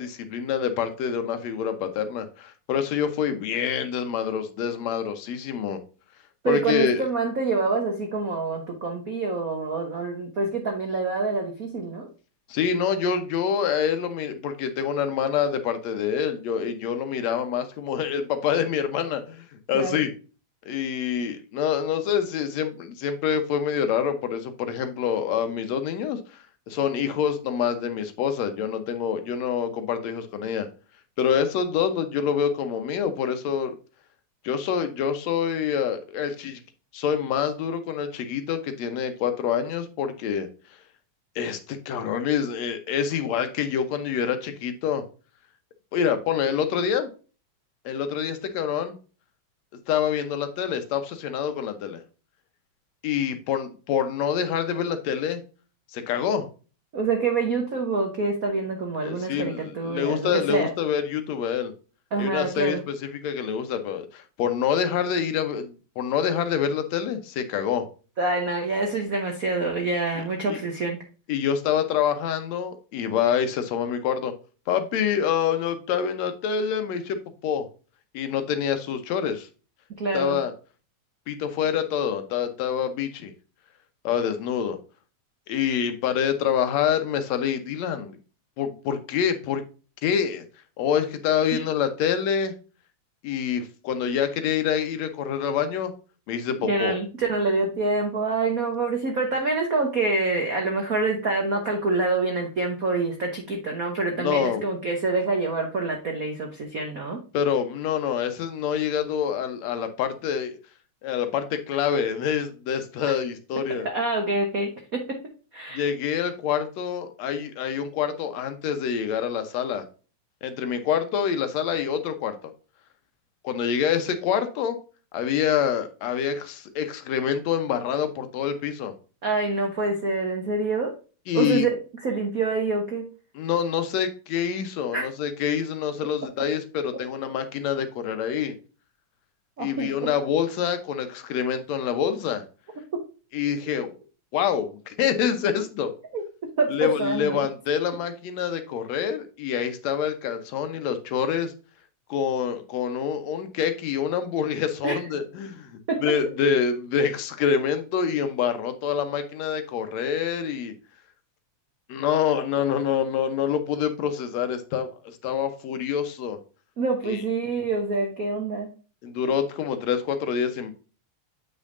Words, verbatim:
disciplina de parte de una figura paterna. Por eso yo fui bien desmadros, desmadrosísimo. Pero con este Porque man te llevabas así como tu compi o, o- o- pues que también la edad era difícil, ¿no? sí, no, yo, yo a él lo mi- porque tengo una hermana de parte de él, yo, y yo lo miraba más como el papá de mi hermana, Claro. así. Y no, no sé, si siempre, siempre fue medio raro, por eso, por ejemplo, a mis dos niños son hijos nomás de mi esposa, yo no tengo, yo no comparto hijos con ella, pero esos dos los- yo lo veo como mío, por eso yo soy, yo soy, ah, el chi- soy más duro con el chiquito que tiene cuatro años porque este cabrón es, eh, es igual que yo cuando yo era chiquito. Mira, ponle, el otro día, el otro día este cabrón estaba viendo la tele, está obsesionado con la tele. Y por, por no dejar de ver la tele, se cagó. O sea, ¿qué ve YouTube o qué está viendo como Eh, algunas Sí, le caricaturas? Lo gusta, que le gusta sea. ver YouTube a él. Hay una Ajá, serie claro. específica que le gusta, pero por no dejar de ir a, ver- por no dejar de ver la tele, se cagó. Ay, no, ya eso es demasiado, ya Y, mucha y, obsesión. y yo estaba trabajando y va y se asoma a mi cuarto. Papi, ah, no está viendo la tele, me hice popó. Y no tenía sus chores. Claro. Estaba pito fuera todo, estaba, estaba bichi, estaba desnudo. Y paré de trabajar, me salí. Dylan, ¿por, por qué? ¿Por qué? O es que estaba viendo la tele y cuando ya quería ir a ir a correr al baño, me hice Ya no, popó. ya no le dio tiempo, ay no, pobrecito, pero también es como que a lo mejor está no calculado bien el tiempo y está chiquito, ¿no? Pero también es como No. que se deja llevar por la tele y su obsesión, ¿no? Pero no, no, ese no ha llegado a, a la parte, a la parte clave de, de esta historia. Ah, ok, ok. Llegué al cuarto, hay, hay un cuarto antes de llegar a la sala. Entre mi cuarto y la sala hay otro cuarto. Cuando llegué a ese cuarto, había, había ex- excremento embarrado por todo el piso. Ay, no puede ser, ¿en serio? O sea, Y ¿se, se limpió ahí o qué? no, no sé qué hizo, no sé qué hizo, no sé los detalles, pero tengo una máquina de correr ahí. Y Ay, vi una no. bolsa con excremento en la bolsa. Y dije, wow, ¿qué es esto? ¿Qué está Le- pasando? levanté la máquina de correr y ahí estaba el calzón y los chores con, con un, un keki, un hamburguesón de, de, de, de excremento y embarró toda la máquina de correr y no, no, no, no, no, no lo pude procesar, estaba, estaba furioso No, pues y sí, o sea, ¿qué onda? duró como tres, cuatro días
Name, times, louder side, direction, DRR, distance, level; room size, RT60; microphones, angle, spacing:
voice 1, 0.0-5.8 6.5-7.0 12.5-20.1 20.7-26.2 26.7-30.7 31.2-33.7 34.4-36.6 36.9-40.5 41.4-45.0 45.9-47.1 47.9-49.0 49.9-52.0 53.0-55.4 55.9-56.5 59.0-61.7 62.2-62.9 63.2-67.9 70.2-70.3 70.5-70.6 71.3-74.3 74.7-77.7 78.1-79.5 80.1-80.5 81.3-83.3 84.0-84.8 85.5-88.2 88.6-89.6 90.0-90.5 90.8-92.5 93.2-95.9 96.3-97.0 104.2-104.6 107.3-110.6 111.0-113.9 115.7-119.8 120.4-122.4 123.4-124.8 125.1-128.9 131.3-131.7 133.4-138.5 139.6-142.4 143.3-143.9 144.3-145.9 146.7-151.5 152.1-160.7 161.9-166.4 167.1-167.2 169.0-170.7, left 8 dB, 70° left, 8 dB, 2.1 m, -26 dB
voice 2, 6.4-12.1 19.7-20.0 56.9-60.7 62.1-62.8 68.2-71.0 80.0-80.4 91.5-91.6 96.6-107.2 113.1-113.2 113.8-115.2 115.5-115.9 129.2-130.9 131.3-131.7 132.0-133.1 134.9-135.0 139.6-140.1 142.9-143.0 146.1-146.2 146.6-147.5 154.8-155.0 155.9-156.0 166.8-168.7, right 3 dB, 75° right, 2 dB, 0.8 m, -26 dB
8.3 x 5.6 x 2.6 m, 0.35 s
omnidirectional pair, 3.3 m